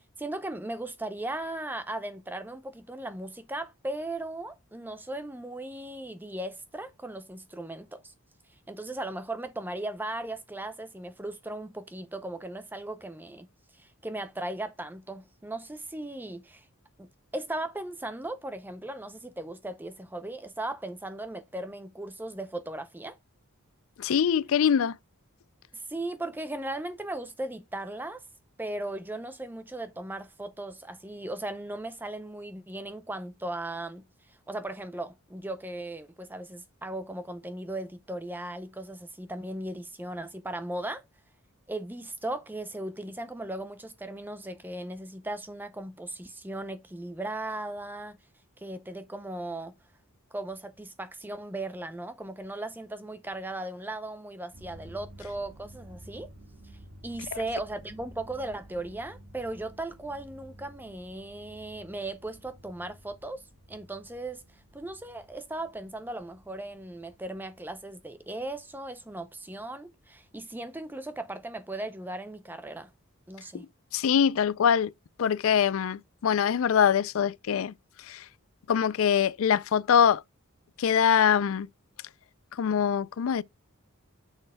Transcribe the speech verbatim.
Siento que me gustaría adentrarme un poquito en la música, pero no soy muy diestra con los instrumentos. Entonces a lo mejor me tomaría varias clases y me frustro un poquito, como que no es algo que me, que me atraiga tanto. No sé si... Estaba pensando, por ejemplo, no sé si te guste a ti ese hobby, estaba pensando en meterme en cursos de fotografía. Sí, qué lindo. Sí, porque generalmente me gusta editarlas, pero yo no soy mucho de tomar fotos así, o sea, no me salen muy bien en cuanto a, o sea, por ejemplo, yo que pues a veces hago como contenido editorial y cosas así, también y edición así para moda, he visto que se utilizan como luego muchos términos de que necesitas una composición equilibrada, que te dé como como satisfacción verla, ¿no? Como que no la sientas muy cargada de un lado, muy vacía del otro, cosas así. Y sé, o sea, tengo un poco de la teoría, pero yo tal cual nunca me he, me he puesto a tomar fotos. Entonces, pues no sé, estaba pensando a lo mejor en meterme a clases de eso, es una opción. Y siento incluso que aparte me puede ayudar en mi carrera. No sé. Sí, tal cual. Porque, mm, bueno, es verdad eso, es que como que la foto queda mm, como, ¿cómo, de-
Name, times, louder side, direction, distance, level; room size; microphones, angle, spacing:
voice 1, 0.2-8.1 8.7-13.5 13.7-16.7 17.0-17.1 17.3-23.2 25.7-28.2 28.6-34.0 34.3-41.0 41.7-48.2 48.6-49.7 50.3-56.3 57.0-63.4 63.7-64.4 64.7-72.9 73.3-73.7, right 2 dB, 10° right, 0.5 m, -37 dB
voice 2, 24.0-25.0 73.5-73.7 73.9-74.9 75.2-77.7 78.1-78.2 78.7-80.2 80.8-81.7 82.5-83.4, left 8 dB, 65° left, 0.4 m, -23 dB
sound 1, 54.5-70.6, right 1 dB, 65° right, 1.8 m, -52 dB
8.7 x 6.4 x 2.2 m
head